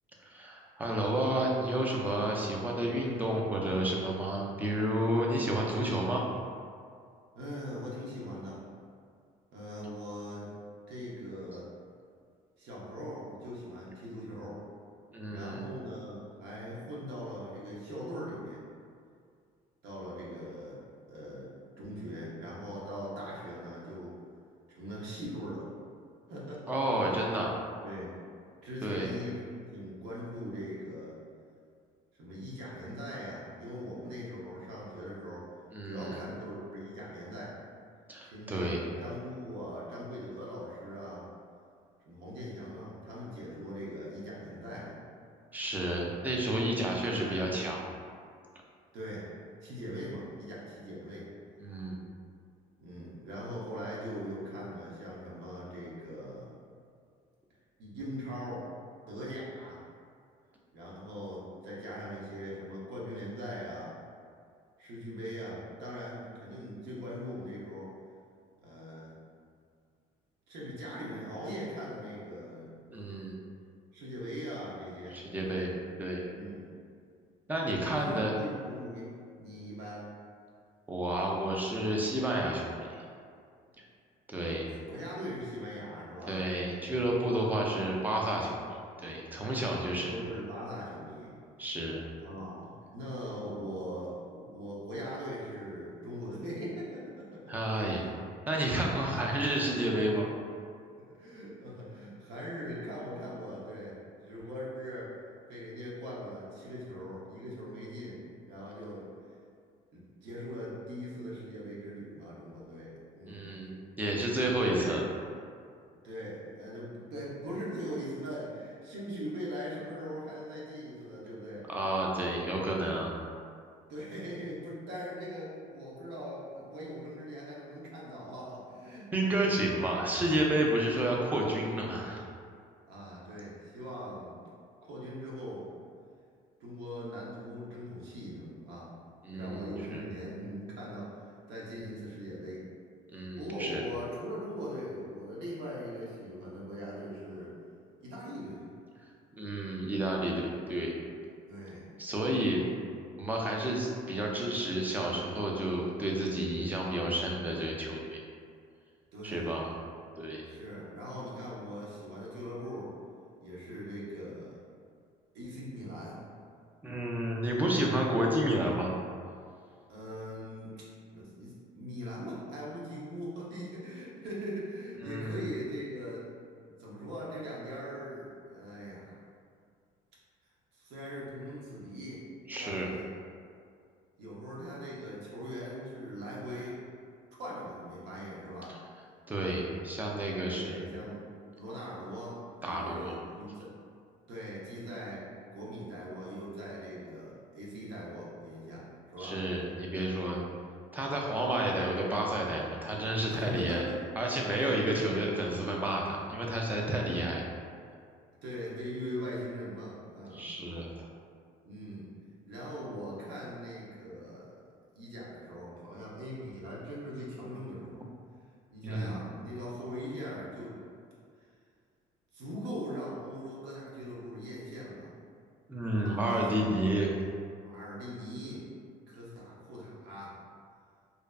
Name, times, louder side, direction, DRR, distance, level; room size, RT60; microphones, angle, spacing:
voice 1, 0.2-6.2 15.1-15.6 26.7-27.6 28.8-29.1 35.7-36.2 38.1-38.8 45.5-47.8 51.6-52.0 72.9-73.3 75.1-75.7 76.0-76.2 77.5-78.3 80.9-83.0 84.3-84.7 86.3-88.6 89.0-90.1 91.6-92.1 97.5-98.0 98.5-100.3 113.3-115.0 121.7-123.1 129.1-132.2 139.2-140.1 143.1-143.8 149.3-151.0 152.0-152.6 153.2-158.2 159.2-159.7 160.2-160.4 166.8-168.9 175.0-175.5 182.5-182.9 188.7-188.8 189.3-190.8 192.6-193.2 199.2-200.4 200.9-203.8 204.2-207.5 210.3-211.1 218.8-219.2 225.7-227.1, right 1 dB, 10° right, -2 dB, 0.3 m, -31 dB
voice 2, 7.3-8.6 9.5-10.5 10.9-11.7 12.6-14.6 15.3-18.6 19.8-20.8 21.1-24.2 24.7-25.7 26.3-27.2 27.8-28.2 28.6-31.2 32.1-35.5 35.8-37.6 38.2-41.3 42.1-45.0 46.5-47.4 48.9-49.3 49.6-51.3 52.8-56.5 57.8-58.7 59.1-59.9 60.7-64.0 64.8-67.9 68.6-69.2 70.5-72.7 73.9-75.7 76.3-76.7 77.8-80.1 84.4-84.6 84.9-86.4 89.6-91.3 92.2-98.1 98.5-98.6 101.1-104.0 104.2-105.1 105.5-109.1 109.9-113.5 114.6-115.1 116.0-121.7 123.9-129.3 129.6-129.9 130.9-131.0 132.9-134.4 134.8-135.7 136.6-138.9 139.3-142.6 143.4-147.5 148.0-148.7 151.5-151.9 159.1-159.5 160.5-162.9 163.4-164.6 165.3-166.2 169.9-170.9 171.1-176.3 176.7-179.2 180.7-182.2 182.6-183.0 184.2-186.8 187.4-188.8 190.5-191.3 191.6-193.7 194.3-195.3 195.5-199.4 203.3-204.1 204.6-205.1 208.4-210.5 211.6-212.1 212.4-214.6 214.9-218.0 218.7-220.8 222.3-225.1 226.0-226.7 227.6-228.7 229.1-230.4, equal, 85° right, -5 dB, 0.7 m, -41 dB
2.6 x 2.1 x 2.3 m, 2.2 s
cardioid pair, 110°, 17 cm